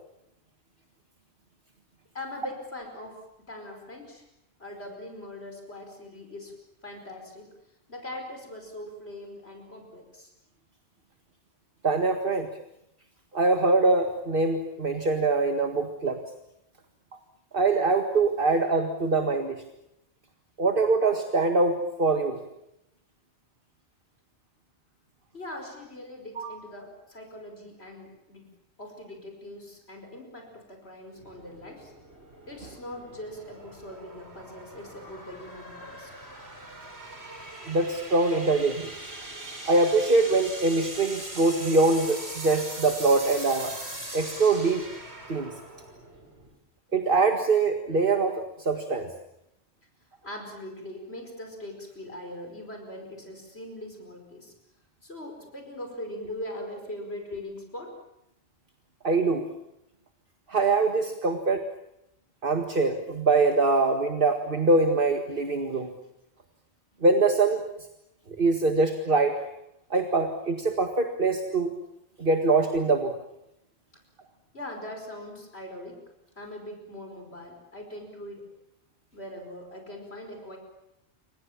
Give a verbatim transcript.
I'm a big fan of Tana French. Her Dublin Murder Squad series is fantastic. The characters were so flamed and complex. Tanya French. I have heard her name mentioned uh, in a book clubs. I'll have to add her to the my list. What about a standout for you? Yeah, she really digs into the psychology and de- of the detectives and the impact of the crimes on their lives. It's not just about solving the puzzles, it's about the human interest. That's strong intelligence. I appreciate when a mystery goes beyond just the plot and uh, explore deep themes. It adds a layer of substance. Absolutely, it makes the stakes feel higher even when it's a seemingly small case. So, speaking of reading, do you have a favorite reading spot? I do. I have this comfort armchair by the window, window in my living room. When the sun is just right, I, per- it's a perfect place to get lost in the book. Yeah, that sounds idyllic. I'm a bit more mobile. I tend to read wherever I can find a quiet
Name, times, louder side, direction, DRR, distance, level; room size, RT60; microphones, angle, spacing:
voice 1, 2.1-3.2 3.5-4.3 4.6-6.5 6.8-7.5 7.9-10.3 25.3-28.5 28.8-31.9 32.5-36.1 50.2-54.5 55.0-58.0 74.5-76.0 76.4-78.4 79.1-80.6, left 1 dB, 70° left, 3 dB, 5.4 m, -41 dB
voice 2, 11.8-12.5 13.3-16.2 17.5-19.6 20.6-22.4 26.4-26.5 37.7-38.9 39.7-43.7 44.1-44.8 45.3-45.5 46.9-49.1 59.0-59.5 60.5-61.6 62.4-65.9 67.0-67.6 68.4-69.4 69.9-71.7 72.2-73.1, right 3 dB, 55° right, 5 dB, 2.0 m, -23 dB
sound 1, 31.1-46.6, right 1 dB, 70° right, 5.2 m, -41 dB
29.0 x 25.5 x 7.3 m, 0.85 s
omnidirectional pair, 1.1 m